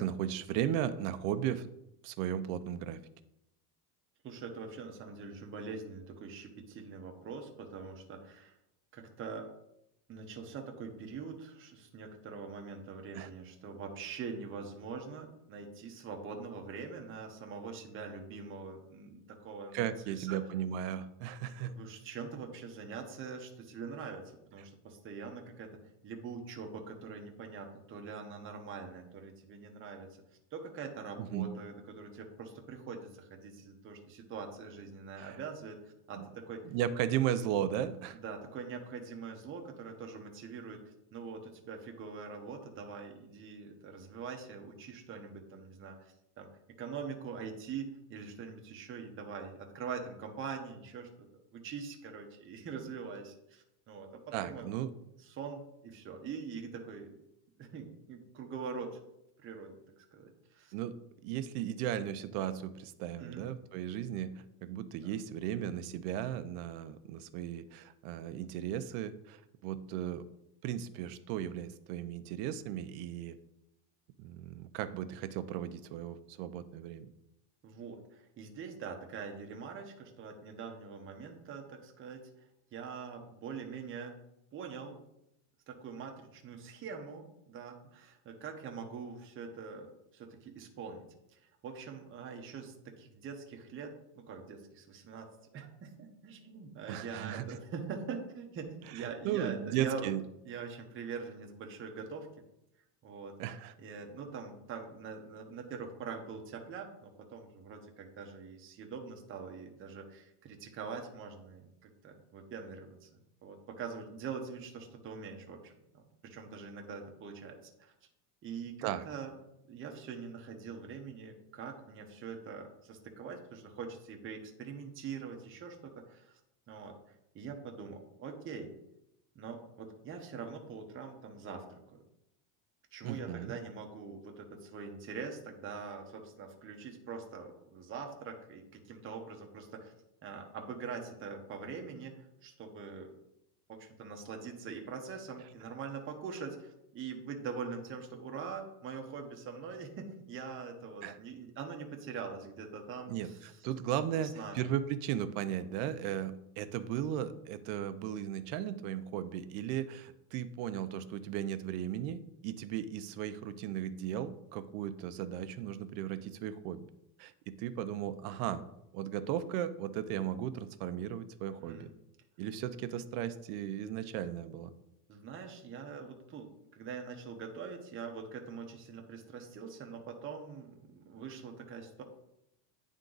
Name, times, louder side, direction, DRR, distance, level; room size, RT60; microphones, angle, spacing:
voice 1, 0.0-1.7 2.0-3.0 13.1-13.3 19.7-21.7 31.2-31.5 35.2-35.4 36.2-36.3 36.7-38.2 54.3-54.9 60.7-60.9 61.2-64.3 64.6-70.2 70.6-73.4 74.2-77.1 96.9-97.5 98.9-100.2 103.4-103.7 118.8-119.0 133.0-133.5 151.0-151.2 153.1-153.3 153.6-166.8 167.2-168.6 168.9-171.9 172.4-174.7, right 10 dB, 60° right, 12 dB, 0.6 m, -36 dB
voice 2, 4.2-8.5 8.9-9.5 10.1-20.4 21.6-25.7 26.0-30.1 30.5-36.6 38.1-46.5 46.8-51.3 51.5-54.7 55.2-57.1 57.6-59.0 59.4-60.7 63.2-63.5 77.6-82.5 82.7-84.1 84.5-85.0 85.7-91.0 91.3-100.1 100.4-102.3 103.0-103.3 103.8-113.1 113.4-117.9 118.4-119.3 119.7-126.4 126.7-127.0 127.3-128.7 129.3-132.0 132.9-139.9 140.2-143.1 143.7-153.6 154.1-154.7 171.6-171.9 175.1-182.0, right 5 dB, 25° right, 3 dB, 0.8 m, -44 dB
9.2 x 3.7 x 3.9 m, 0.83 s
cardioid pair, 155°, 50 cm